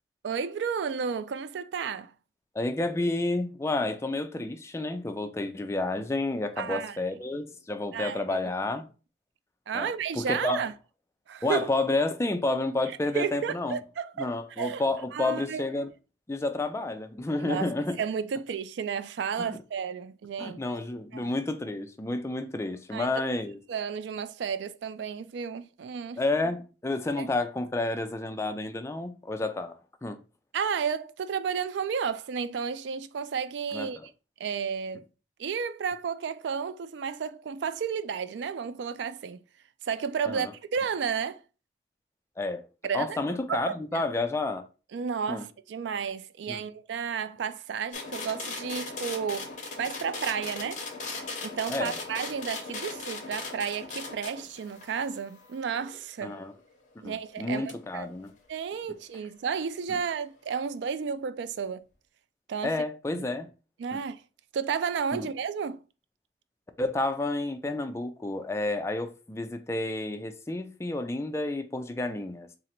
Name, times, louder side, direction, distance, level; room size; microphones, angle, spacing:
voice 1, 0.2-2.1 6.6-7.0 7.9-8.2 9.7-10.7 11.3-11.7 13.1-14.3 14.6-14.8 15.1-15.6 17.4-17.7 18.0-20.6 21.1-21.3 22.9-23.1 23.7-26.2 27.2-27.3 30.5-34.0 34.4-35.1 35.4-39.4 39.8-41.4 42.8-44.1 44.9-49.5 49.8-50.8 51.4-56.4 57.0-58.1 58.5-61.8 62.5-62.7 63.2-63.3 63.8-64.2 64.5-65.8, right 6 dB, 75° right, 0.3 m, -32 dB
voice 2, 2.5-8.9 9.7-10.6 11.4-13.8 14.2-15.9 16.3-18.0 19.4-19.5 20.4-23.6 26.2-30.2 33.7-34.1 40.3-40.5 42.4-42.7 42.9-44.7 45.3-45.5 46.5-46.6 51.7-52.0 56.2-56.5 57.0-58.3 62.6-63.5 63.9-64.0 65.1-65.3 66.8-72.5, left 2 dB, 15° left, 0.3 m, -30 dB
sound 1, 47.9-56.5 57.7-57.8, left 3 dB, 40° left, 0.8 m, -38 dB
3.8 x 2.1 x 4.3 m
head